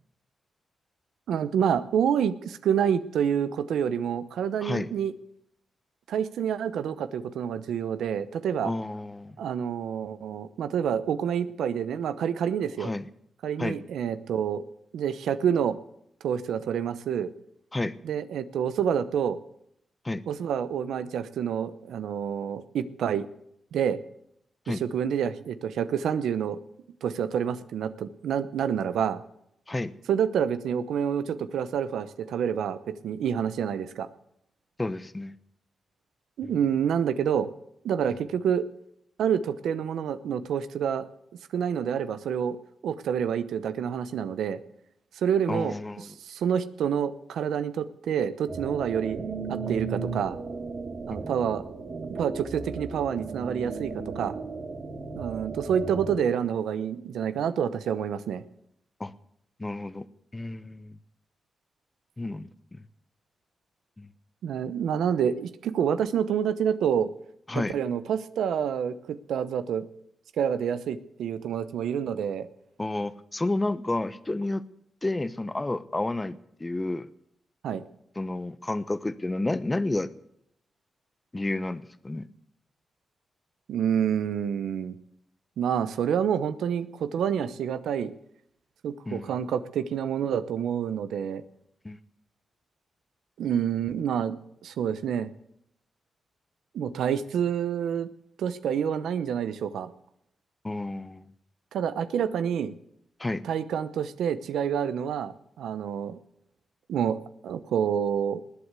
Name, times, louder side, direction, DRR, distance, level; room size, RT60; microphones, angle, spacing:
voice 1, 1.3-5.1 6.1-8.7 9.4-12.9 13.4-14.6 14.9-15.8 16.2-17.3 18.0-19.4 20.3-23.3 23.7-24.0 24.7-26.6 27.0-29.2 30.1-34.1 36.4-37.5 37.8-38.7 39.2-41.1 41.5-42.6 42.8-44.6 45.2-45.8 46.2-49.2 49.5-50.4 51.1-51.6 52.2-54.3 55.2-58.4 64.4-67.1 67.5-69.9 70.4-72.5 77.6-77.8 83.7-85.0 85.6-88.1 88.8-91.4 93.4-95.3 96.7-98.1 98.4-99.9 101.7-102.7 103.4-106.2 106.9-108.4, right 8 dB, 85° right, 13 dB, 0.8 m, -28 dB
voice 2, 8.6-9.4 12.8-13.1 13.6-13.8 17.7-18.0 20.0-20.2 24.7-24.8 29.7-29.9 34.8-35.3 45.5-46.1 59.0-59.1 59.6-60.1 60.3-61.0 62.2-62.8 64.0-64.1 67.5-67.7 72.8-74.6 75.0-77.1 78.2-80.1 81.3-82.3 89.1-89.3 91.8-92.0 100.6-101.3 103.2-103.4, left 2 dB, 25° left, 14 dB, 1.0 m, -31 dB
sound 1, 48.5-56.2, right 4 dB, 60° right, 2.3 m, -35 dB
20.0 x 8.4 x 8.2 m, 0.74 s
cardioid pair, 60°, 0 cm